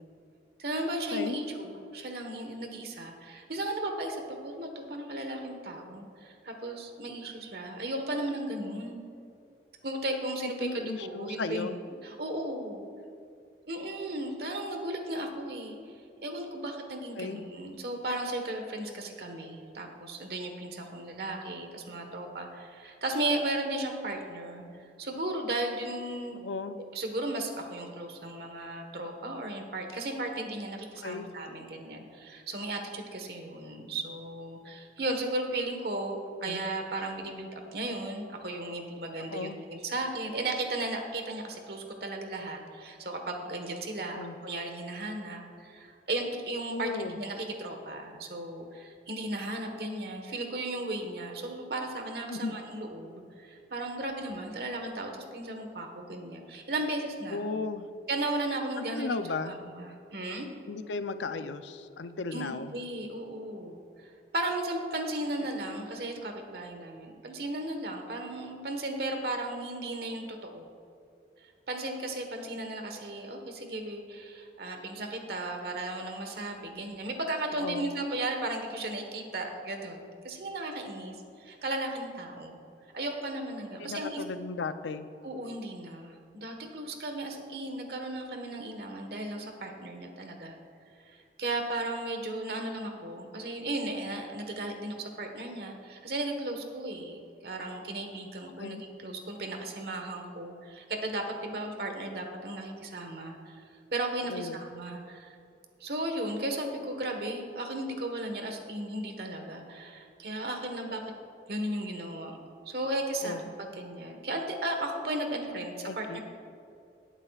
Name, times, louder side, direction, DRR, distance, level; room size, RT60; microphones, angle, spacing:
voice 1, 0.6-9.0 9.8-11.7 12.0-12.8 13.7-15.7 16.2-26.4 26.9-57.4 58.1-59.2 59.4-60.5 62.3-70.7 71.7-82.6 82.9-84.2 85.2-90.5 91.0-103.6 103.9-105.4 105.8-111.0 111.5-112.4 112.6-116.2, right 1 dB, 60° right, 4 dB, 1.3 m, -35 dB
voice 2, 1.1-1.4 10.4-11.8 17.2-17.4 26.3-26.8 31.0-31.3 36.4-36.6 39.2-39.6 44.1-44.4 46.7-47.2 52.3-52.5 57.3-57.9 58.9-59.5 60.7-62.8 77.5-77.9 83.8-85.1 98.6-98.8 104.3-104.6 113.2-113.4 115.8-116.2, left 4 dB, 90° left, 10 dB, 0.5 m, -35 dB
19.0 x 8.9 x 2.4 m, 2.5 s
head